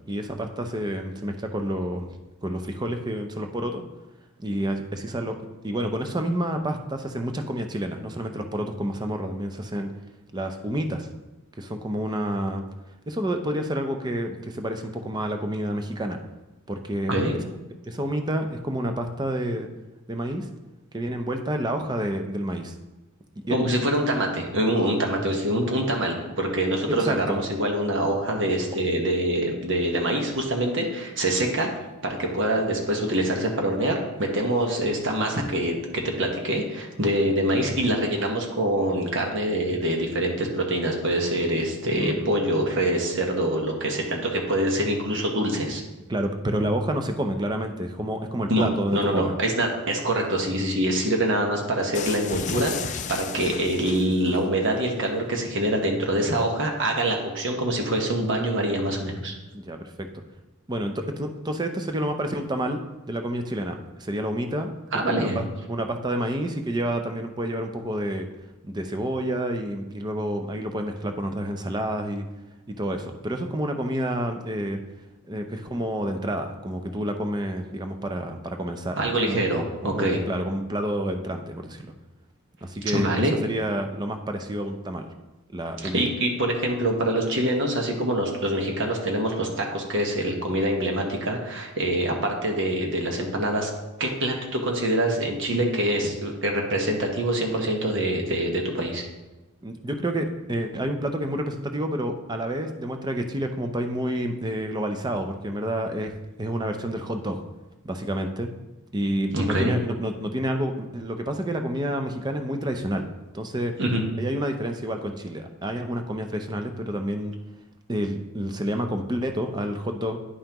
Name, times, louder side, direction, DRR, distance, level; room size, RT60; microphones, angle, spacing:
voice 1, 0.1-2.1 2.4-3.8 4.4-5.4 5.6-9.9 10.3-11.1 11.6-12.6 13.1-16.2 16.7-17.2 17.9-19.7 20.1-20.5 20.9-22.7 23.5-23.6 27.0-27.4 42.0-42.3 46.1-49.3 59.5-60.1 60.7-62.8 63.1-64.7 65.1-68.3 68.6-72.3 72.7-74.8 75.3-79.0 79.3-81.9 82.6-85.1 85.5-86.0 99.6-106.1 106.4-107.4 107.8-108.5 108.9-113.1 113.3-113.7 114.2-117.3 117.9-120.2, right 1 dB, 20° right, 5 dB, 0.5 m, -29 dB
voice 2, 23.5-31.7 32.0-45.8 48.5-59.3 64.9-65.4 79.0-80.2 82.9-83.4 85.8-93.7 94.0-99.0 109.3-109.8 113.8-114.0, right 1 dB, 55° right, 1 dB, 1.2 m, -25 dB
sound 1, 51.9-54.4, left 7 dB, 35° left, 0.3 m, -33 dB
9.8 x 5.5 x 3.0 m, 1.1 s
head